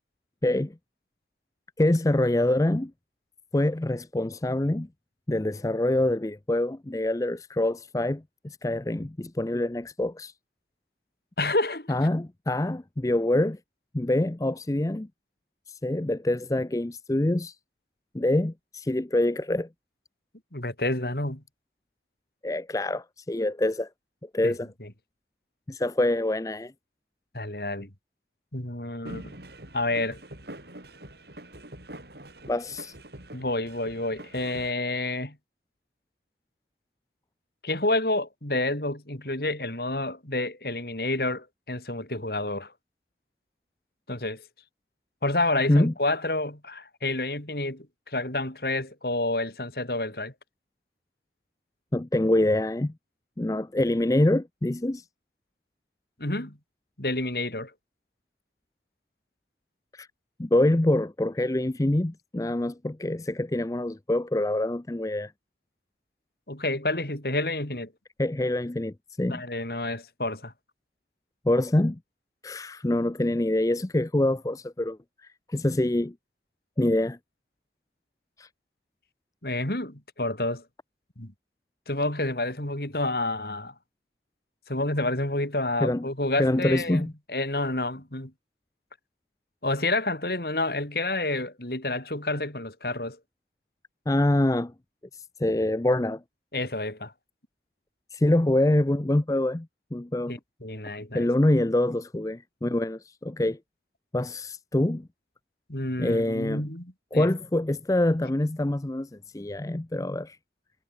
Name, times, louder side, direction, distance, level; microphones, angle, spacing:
voice 1, 0.4-0.8 1.8-2.9 3.5-4.9 5.3-10.3 11.9-13.6 13.9-15.1 15.7-17.6 18.1-19.7 22.4-23.9 24.2-24.7 25.7-26.7 32.5-33.0 45.7-45.9 51.9-52.9 53.4-55.1 59.9-60.1 60.4-65.3 68.2-69.4 71.4-72.0 72.4-76.1 76.8-77.2 78.4-78.5 85.8-86.1 86.4-87.1 94.1-94.7 95.1-96.2 98.1-100.4 101.1-103.6 104.1-105.1 106.0-106.7 107.1-110.4, left 1 dB, 20° left, 0.5 m, -25 dB
voice 2, 11.4-11.9 20.5-21.4 24.4-24.5 24.8-24.9 27.3-27.9 28.5-29.3 29.7-30.2 33.3-35.4 37.6-42.7 44.1-44.4 45.2-50.3 56.2-56.6 57.0-57.7 66.5-67.9 69.3-70.5 79.4-80.6 81.2-81.3 81.9-83.7 84.7-88.3 89.6-93.2 96.5-97.1 100.3-101.3 105.7-107.3, left 2 dB, 60° left, 3.9 m, -29 dB
sound 1, 29.0-34.7, right 1 dB, 65° right, 4.9 m, -44 dB
head